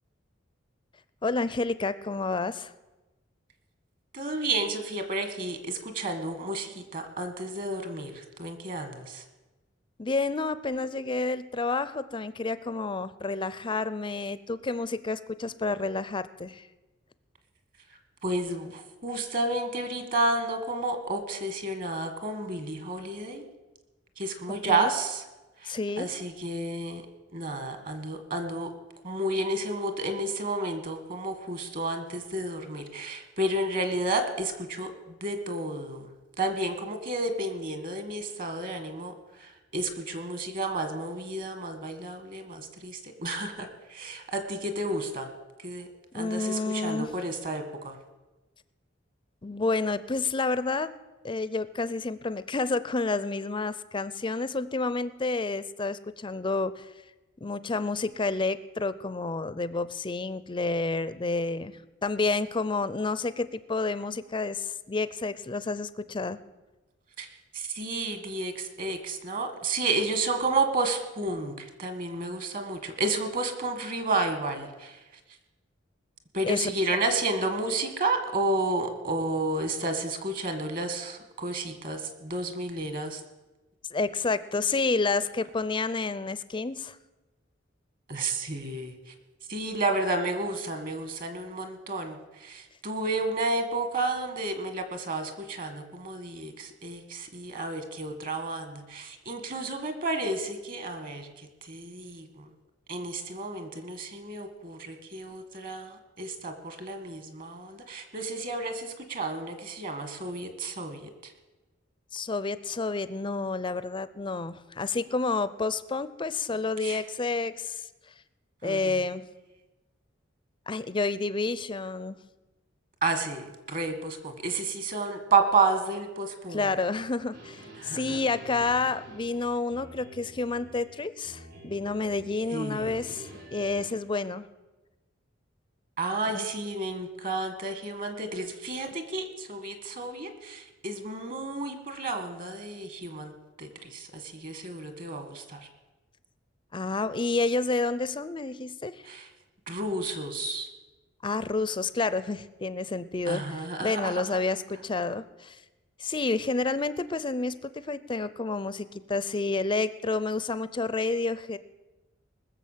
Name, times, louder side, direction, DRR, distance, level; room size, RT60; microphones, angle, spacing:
voice 1, 1.2-2.7 10.0-16.6 24.7-24.9 25.7-26.1 46.1-47.1 49.4-50.9 51.2-56.9 57.4-61.7 62.0-66.4 76.4-76.6 83.9-87.0 112.1-117.9 118.6-119.3 120.7-122.2 126.5-134.5 136.3-136.5 146.7-148.9 151.2-153.4 153.8-155.6 156.0-161.6, left 3 dB, 25° left, 15 dB, 0.5 m, -29 dB
voice 2, 4.1-9.2 17.9-23.4 24.2-25.3 25.6-27.0 27.3-28.7 29.0-36.1 36.4-45.3 45.6-45.9 46.1-48.0 67.2-67.3 67.5-75.0 76.3-83.2 88.1-89.1 89.5-102.5 102.9-111.3 116.8-117.0 118.6-119.0 123.0-126.7 127.8-128.2 132.5-133.0 136.0-143.3 143.6-145.7 149.0-149.3 149.7-150.7 153.2-154.4, right 2 dB, 45° right, 8 dB, 1.8 m, -31 dB
sound 1, 127.3-131.0 131.2-132.5 132.8-133.9, right 1 dB, 65° right, 6.6 m, -47 dB
20.0 x 7.0 x 7.4 m, 1.1 s
head